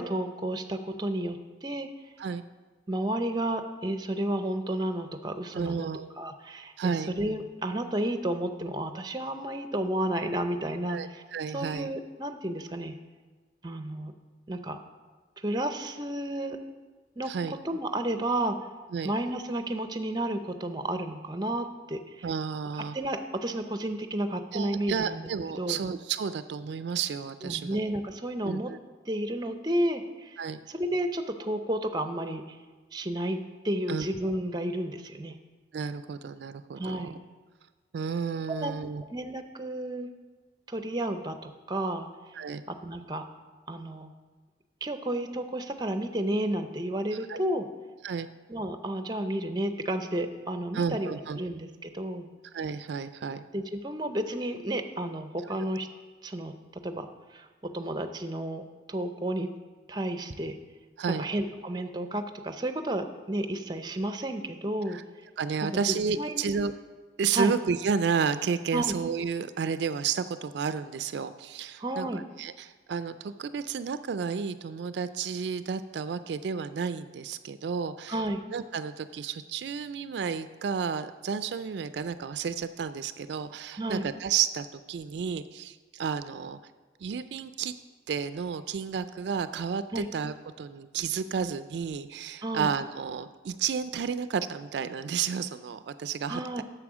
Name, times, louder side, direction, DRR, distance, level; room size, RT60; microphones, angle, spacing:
voice 1, 0.0-1.9 2.9-5.9 6.2-11.2 11.5-12.9 13.6-14.1 14.5-14.8 15.4-16.6 17.2-18.6 19.0-22.3 22.9-25.3 25.6-25.8 27.4-28.7 29.1-30.4 30.7-32.6 32.9-33.4 33.6-35.3 36.8-37.2 38.6-38.7 39.1-40.1 40.7-42.1 42.8-43.3 43.7-44.1 44.8-47.7 48.5-52.3 53.5-55.9 56.2-56.5 56.8-57.1 57.3-57.5 57.7-58.6 58.9-59.5 59.9-60.6 61.2-65.0 66.2-66.6 67.3-67.5 68.7-68.9 71.8-72.2 78.1-78.4 83.7-84.1 89.9-90.1 92.4-92.7 96.3-96.6, right 1 dB, 25° right, 8 dB, 0.5 m, -31 dB
voice 2, 5.5-6.1 6.8-7.1 10.9-11.9 17.3-17.6 18.9-19.1 22.2-23.0 24.5-27.9 28.4-28.8 30.4-30.6 33.9-34.1 35.7-37.1 37.9-39.0 42.4-42.6 47.3-47.4 48.0-48.3 50.7-51.4 52.5-53.4 61.0-61.3 64.9-65.0 65.4-66.7 67.2-78.2 78.5-86.6 87.0-87.7 88.1-96.6, right 6 dB, 70° right, 12 dB, 0.3 m, -32 dB
8.4 x 6.8 x 6.1 m, 1.3 s
head